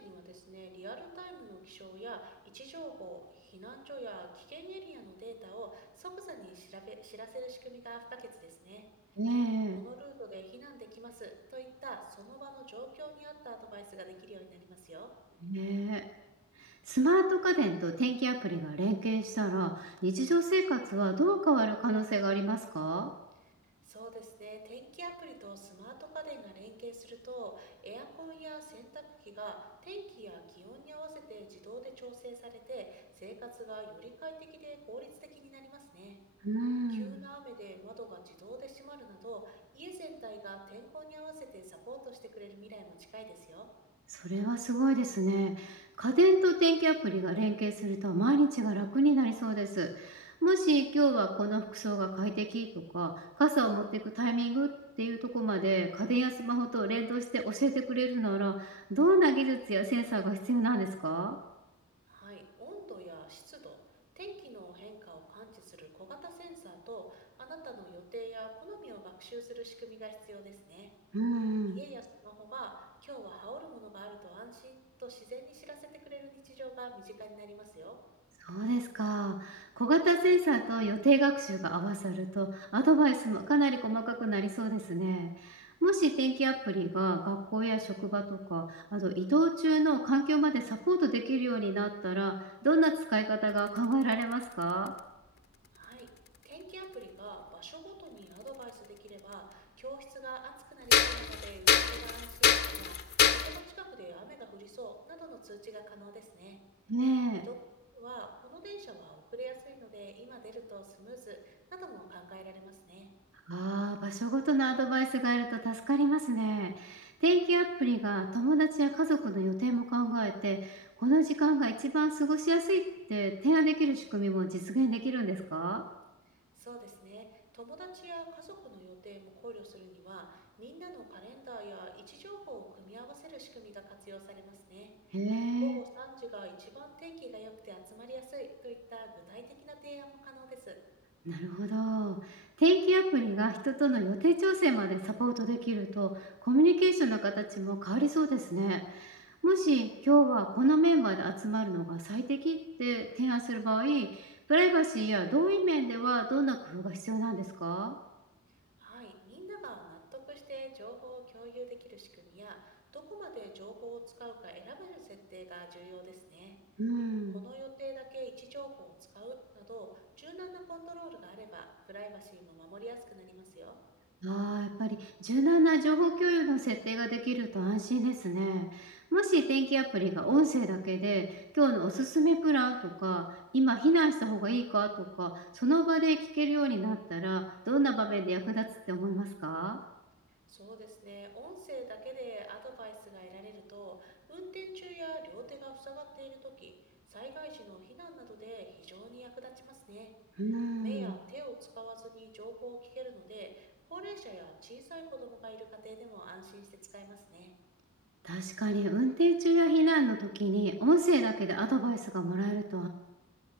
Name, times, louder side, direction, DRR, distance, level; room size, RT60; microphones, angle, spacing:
voice 1, 0.0-8.9 9.7-15.1 23.8-36.2 36.9-43.7 62.1-63.8 64.2-70.9 71.6-78.0 95.7-96.1 96.4-106.6 107.3-107.5 107.9-113.1 126.6-140.8 158.8-166.5 167.3-173.8 190.5-196.7 197.1-200.1 200.8-207.5, right 2 dB, 45° right, 8 dB, 5.5 m, -46 dB
voice 2, 9.2-9.8 15.4-16.0 16.6-23.1 36.4-37.2 44.1-52.7 52.9-54.7 55.0-61.4 71.1-71.8 78.4-94.9 106.9-107.5 113.5-122.8 123.1-125.8 135.1-135.8 141.2-158.0 166.8-167.4 174.2-189.8 200.4-201.2 208.2-212.9, right 2 dB, 80° right, 4 dB, 2.1 m, -29 dB
sound 1, 93.6-95.0 96.3-96.4 98.5-98.6 99.3-99.4 100.9-103.6, left 7 dB, 50° left, 2.0 m, -27 dB
27.5 x 21.0 x 9.9 m, 1.0 s
head